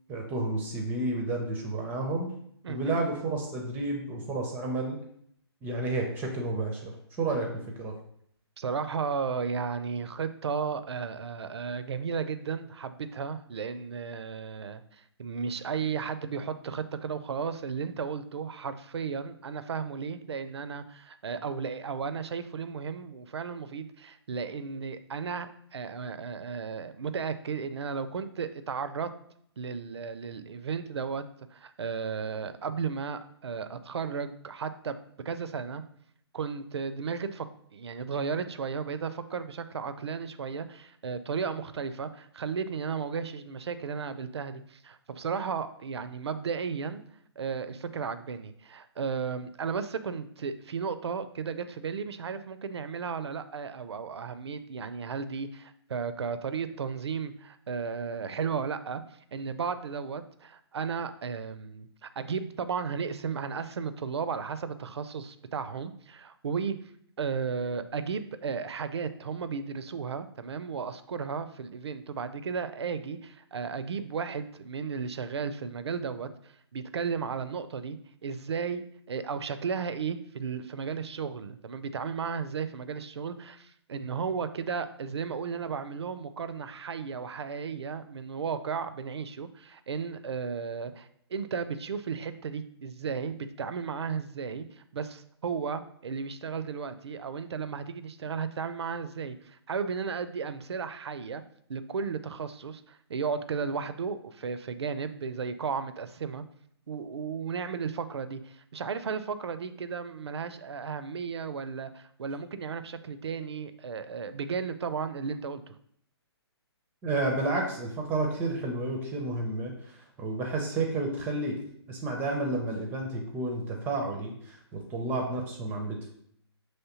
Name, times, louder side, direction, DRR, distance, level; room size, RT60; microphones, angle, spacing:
voice 1, 0.1-2.3 2.7-5.0 5.6-8.0 117.0-121.6 121.9-126.1, right 2 dB, 15° right, 2 dB, 0.5 m, -31 dB
voice 2, 2.6-3.0 8.6-29.1 29.6-31.2 31.5-35.8 36.3-37.5 37.7-47.0 47.4-59.0 59.3-66.8 67.2-78.0 78.2-101.4 101.7-106.4 106.9-115.8, right 6 dB, 70° right, 11 dB, 0.4 m, -34 dB
5.7 x 3.1 x 2.9 m, 0.68 s
figure-of-eight pair, 140°, 14 cm